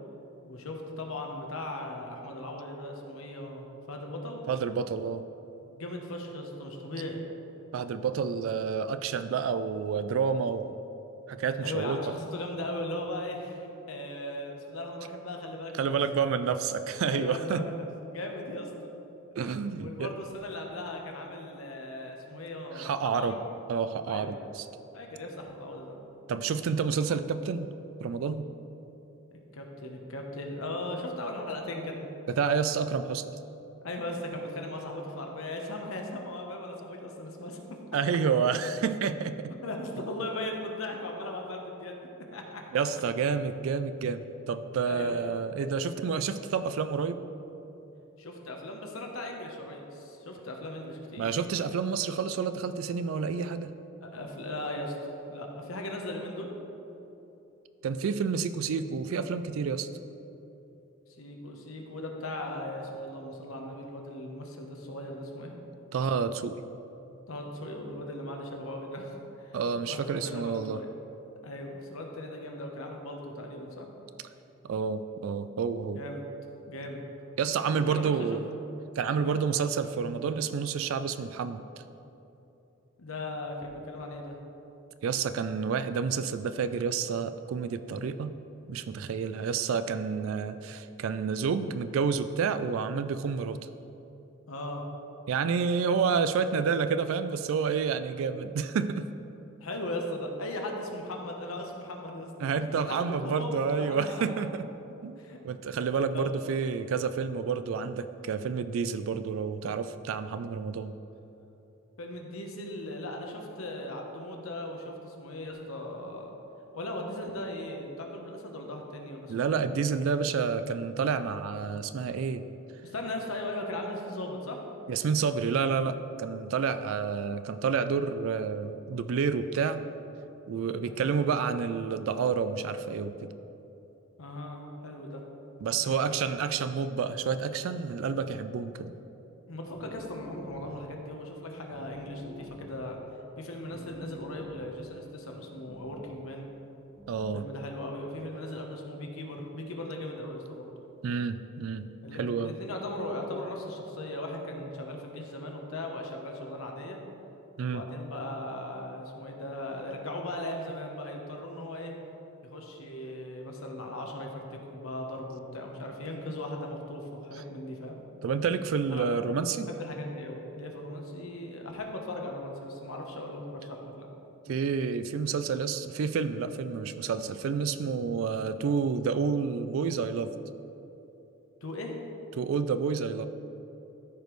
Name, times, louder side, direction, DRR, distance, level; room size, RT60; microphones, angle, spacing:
voice 1, 0.4-4.4 5.7-7.2 11.6-16.0 17.1-18.7 19.8-23.4 24.1-24.4 24.9-25.9 29.3-32.0 33.8-37.6 39.6-42.0 42.3-42.6 44.9-45.2 48.2-51.3 54.0-56.5 61.2-65.5 67.3-69.6 69.9-70.9 71.4-73.9 75.9-76.2 76.7-77.0 77.7-78.4 79.2-79.4 83.0-84.4 94.5-94.8 99.6-102.3 102.7-104.4 105.2-105.4 106.1-106.3 112.0-116.3 116.7-119.6 122.8-124.6 130.9-131.1 134.2-135.2 135.7-136.2 139.5-143.0 143.4-146.5 147.3-150.7 152.0-157.0 157.6-161.9 162.4-168.0 168.9-169.1 169.7-174.1 181.6-182.0, left 1 dB, 80° left, 2 dB, 1.0 m, -38 dB
voice 2, 4.5-5.3 7.7-10.8 11.3-12.0 15.8-17.6 19.4-20.1 22.3-22.4 22.7-23.4 23.7-24.7 26.3-27.7 28.0-28.5 32.4-33.2 37.9-39.5 42.7-47.2 51.2-53.7 57.8-59.9 65.9-66.6 69.5-70.8 74.6-76.0 77.4-78.5 79.0-81.6 85.0-88.3 88.7-93.6 95.3-99.1 102.4-104.7 105.0-105.2 105.4-110.9 119.3-122.4 124.9-129.8 130.5-133.3 135.6-138.9 147.1-147.4 151.0-151.9 152.2-152.5 157.6-157.8 167.3-167.4 168.2-169.7 174.5-180.3 182.4-183.3, right 6 dB, 70° right, 11 dB, 0.3 m, -29 dB
sound 1, 139.7-140.9 141.7-142.8 143.7-144.8 145.7-146.2 147.0-147.5, equal, 10° left, 1.0 m, -49 dB
13.5 x 5.1 x 3.1 m, 2.9 s
head